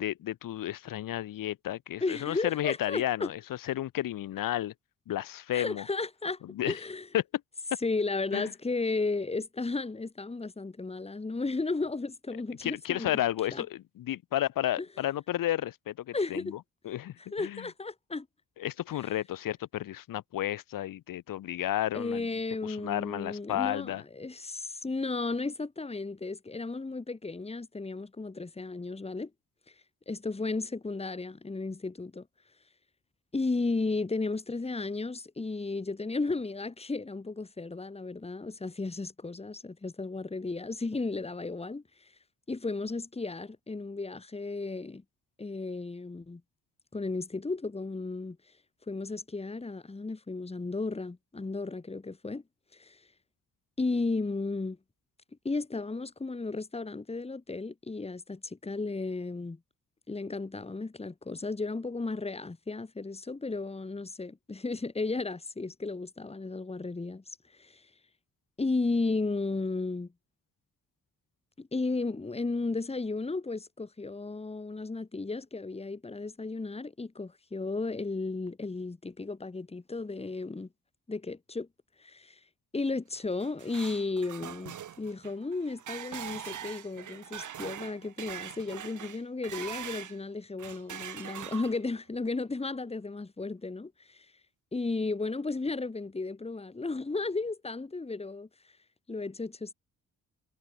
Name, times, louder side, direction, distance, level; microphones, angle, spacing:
voice 1, 0.0-4.7 5.1-5.9 6.4-6.7 7.1-7.2 8.3-8.5 12.6-16.6 16.8-17.7 18.6-22.3 22.6-24.0, left 13 dB, 80° left, 1.5 m, -32 dB
voice 2, 2.0-3.3 5.5-6.4 6.7-7.1 7.8-13.1 13.5-13.6 14.8-14.9 16.1-16.5 17.3-18.3 21.9-29.3 30.1-32.3 33.3-41.8 42.5-45.0 45.4-46.4 46.9-48.4 48.9-52.4 52.7-53.0 53.8-54.8 55.4-59.6 60.1-67.8 68.6-70.1 71.6-80.7 81.1-81.7 82.0-82.4 82.7-94.2 94.7-98.5 99.1-99.7, left 3 dB, 20° left, 1.5 m, -34 dB
sound 1, 83.2-90.2 90.6-92.0, right 10 dB, 65° right, 1.6 m, -42 dB
cardioid pair, 65°, 32 cm